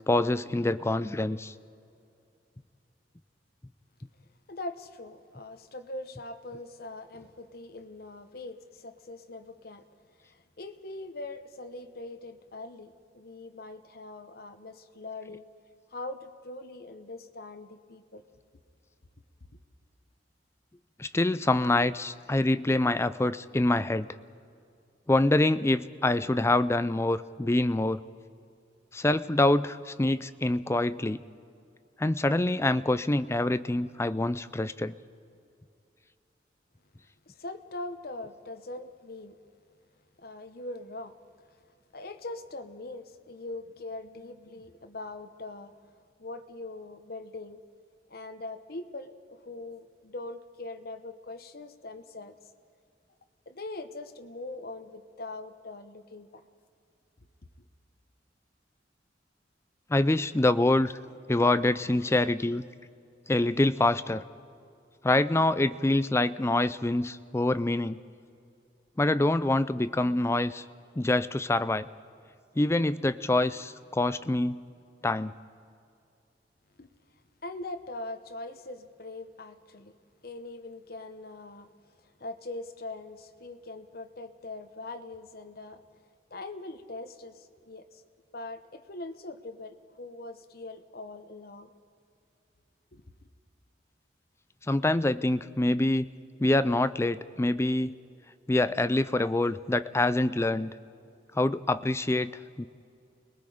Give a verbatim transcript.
pauses in their confidence. That's true. Uh, struggle sharpens uh, empathy in uh, ways success never can. If we were celebrated early, we might have uh, missed learning how to truly understand the people. Still, some nights I replay my efforts in my head, wondering if I should have done more, been more. Self doubt sneaks in quietly, and suddenly I am questioning everything I once trusted. Self doubt uh, doesn't mean uh, you are wrong. It just uh, means you care deeply about uh, what you're building, and uh, people who don't care never questions themselves. They just move on without uh, looking back. I wish the world rewarded sincerity a little faster. Right now, it feels like noise wins over meaning, but I don't want to become noise just to survive, even if the choice cost me time. And that uh, choice is brave actually. Anyone can uh, uh, chase trends, few can protect their values, and uh, time will test us, yes, but it will also reveal who was real all along. Sometimes I think maybe we are not late, maybe we are early for a world that hasn't learned how to appreciate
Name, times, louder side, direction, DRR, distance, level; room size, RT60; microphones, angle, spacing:
voice 1, 0.1-1.5 21.0-24.1 25.1-28.0 28.9-31.2 32.0-34.9 59.9-60.9 61.3-62.6 63.3-64.2 65.0-68.0 69.0-70.6 71.0-71.9 72.6-74.6 75.0-75.3 94.7-96.1 96.4-97.9 98.5-100.7 101.3-102.3 102.6-102.7, left 2 dB, 15° left, 13 dB, 0.4 m, -25 dB
voice 2, 4.5-9.9 10.2-15.5 15.9-18.3 37.3-39.4 40.2-41.2 41.9-45.7 46.2-47.6 48.1-52.4 53.5-56.5 76.8-76.9 77.4-79.9 80.2-81.7 82.2-85.8 86.3-88.0 88.3-91.7 92.9-93.0, left 2 dB, 60° left, 9 dB, 1.0 m, -42 dB
30.0 x 20.5 x 5.0 m, 2.5 s
head